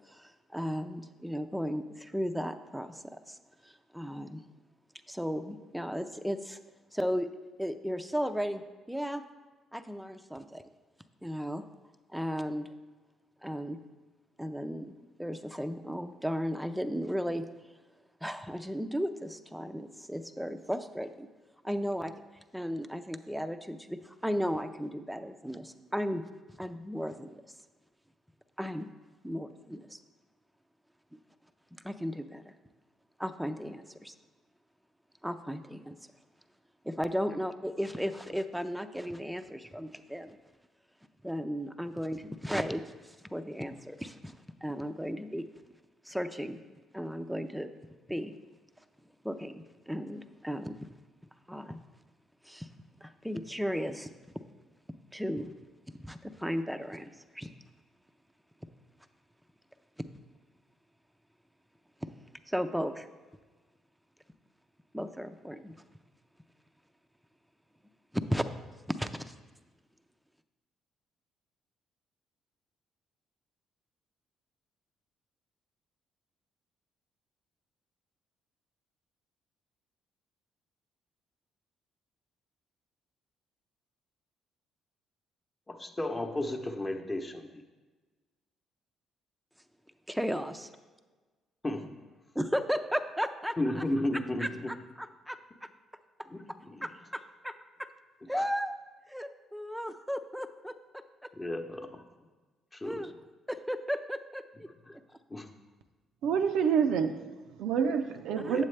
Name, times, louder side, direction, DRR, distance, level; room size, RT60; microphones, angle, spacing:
voice 1, 0.0-4.4 5.1-6.6 6.9-7.3 7.6-9.2 9.7-10.6 11.2-11.6 12.1-12.7 13.4-13.8 14.4-17.5 18.2-21.3 21.6-22.1 22.5-26.2 26.5-27.4 28.6-28.9 29.2-30.0 31.8-32.5 33.2-34.1 35.2-36.0 36.8-40.4 41.2-45.5 46.0-46.6 46.9-47.7 48.1-48.3 49.2-50.8 51.5-51.8 52.4-52.7 53.0-54.1 55.1-55.5 55.9-57.5 62.5-63.1 64.9-65.8 68.1-68.4 68.9-69.3 90.1-90.7 92.3-93.8 94.4-95.7 96.8-97.9 98.3-98.7 99.1-101.3 102.8-103.1 103.5-105.0 108.4-108.6, equal, ahead, 8 dB, 0.5 m, -35 dB
voice 2, 85.7-87.6 91.6-92.0 93.6-94.7 96.3-96.9 101.4-102.0 102.7-103.0 104.9-105.0 105.3-105.5 108.5-108.6, left 1 dB, 25° left, 5 dB, 0.8 m, -34 dB
voice 3, 106.2-108.7, right 7 dB, 75° right, 6 dB, 0.5 m, -28 dB
8.3 x 7.3 x 3.3 m, 1.3 s
supercardioid pair, 60°, 0 cm